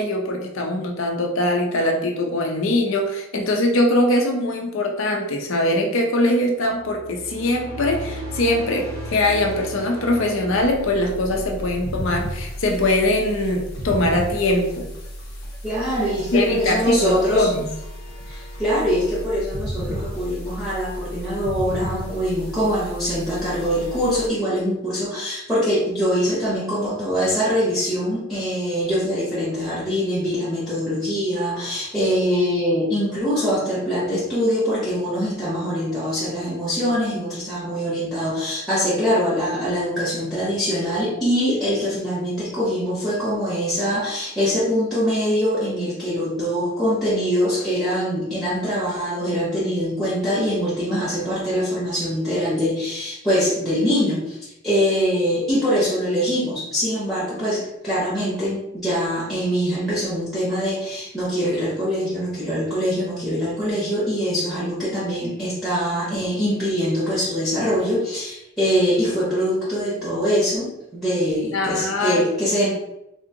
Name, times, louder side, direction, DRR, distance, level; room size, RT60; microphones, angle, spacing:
voice 1, 0.0-14.9 16.3-17.6 71.5-72.2, left 1 dB, 70° left, 2 dB, 0.6 m, -22 dB
sound 1, 6.7-13.3, right 1 dB, 85° right, 1.0 m, -36 dB
sound 2, 10.6-24.3, equal, 45° left, 0.9 m, -33 dB
voice 2, 15.6-17.5 18.3-54.4 54.6-72.7, equal, ahead, -10 dB, 0.7 m, -23 dB
3.4 x 2.5 x 2.7 m, 0.86 s
head